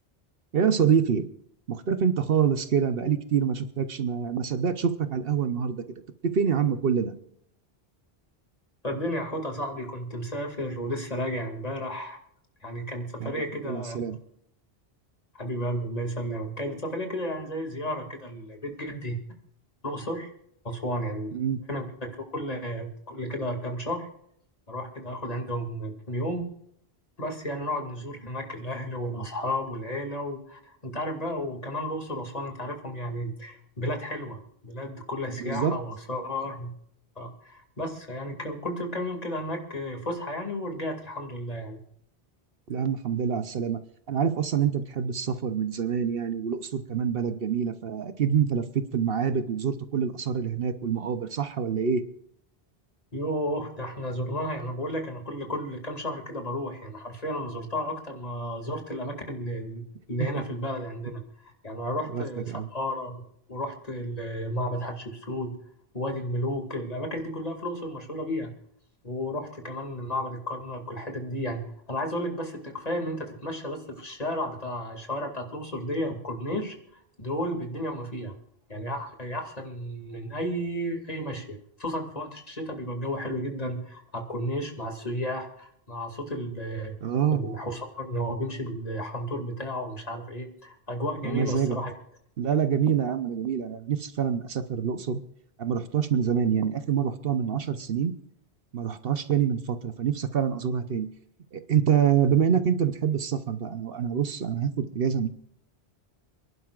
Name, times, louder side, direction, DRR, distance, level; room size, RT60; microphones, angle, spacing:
voice 1, 0.5-1.3 1.7-5.8 6.2-7.1 13.2-14.2 21.3-21.6 35.4-35.8 42.7-43.8 44.1-48.7 48.9-52.0 60.2-60.3 62.1-62.7 87.0-87.4 91.2-91.8 92.4-95.2 95.6-98.1 98.7-101.1 101.5-105.3, right 7 dB, 65° right, 11 dB, 1.0 m, -26 dB
voice 2, 8.8-12.2 12.6-14.0 15.3-19.2 19.8-20.3 20.6-21.3 21.7-24.1 24.7-26.5 27.2-36.7 37.2-41.8 53.1-63.2 63.5-65.6 65.9-68.5 69.0-78.3 78.7-86.9 87.3-91.9, equal, 35° left, 3 dB, 2.3 m, -33 dB
28.5 x 11.0 x 2.4 m, 0.71 s
omnidirectional pair, 1.1 m